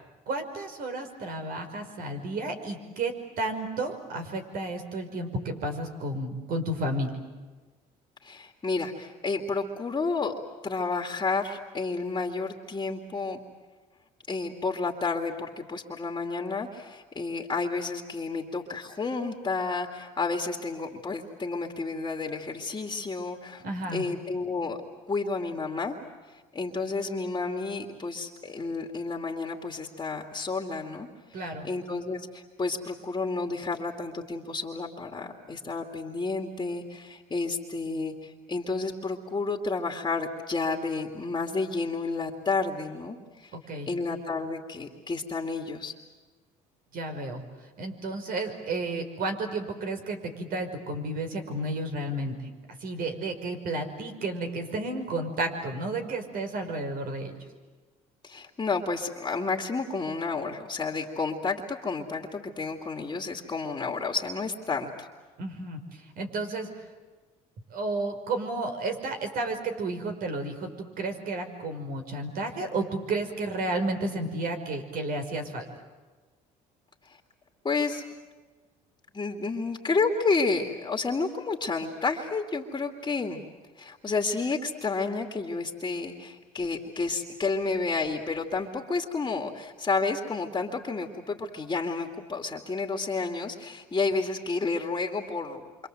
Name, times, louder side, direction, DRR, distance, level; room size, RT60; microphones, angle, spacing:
voice 1, 0.3-7.1 23.6-24.0 31.3-31.7 43.5-43.9 46.9-47.4 47.8-52.4 52.8-57.3 65.4-66.7 67.7-75.7, right 2 dB, 60° right, 6 dB, 5.4 m, -32 dB
voice 2, 8.2-10.3 10.6-13.4 14.3-23.6 23.9-24.8 25.1-26.0 26.3-43.6 43.9-45.9 58.2-65.1 77.0-77.2 77.6-78.0 79.1-83.4 83.8-95.9, left 4 dB, 25° left, 2 dB, 2.6 m, -31 dB
28.0 x 26.0 x 7.9 m, 1.3 s
supercardioid pair, 85°, 17 cm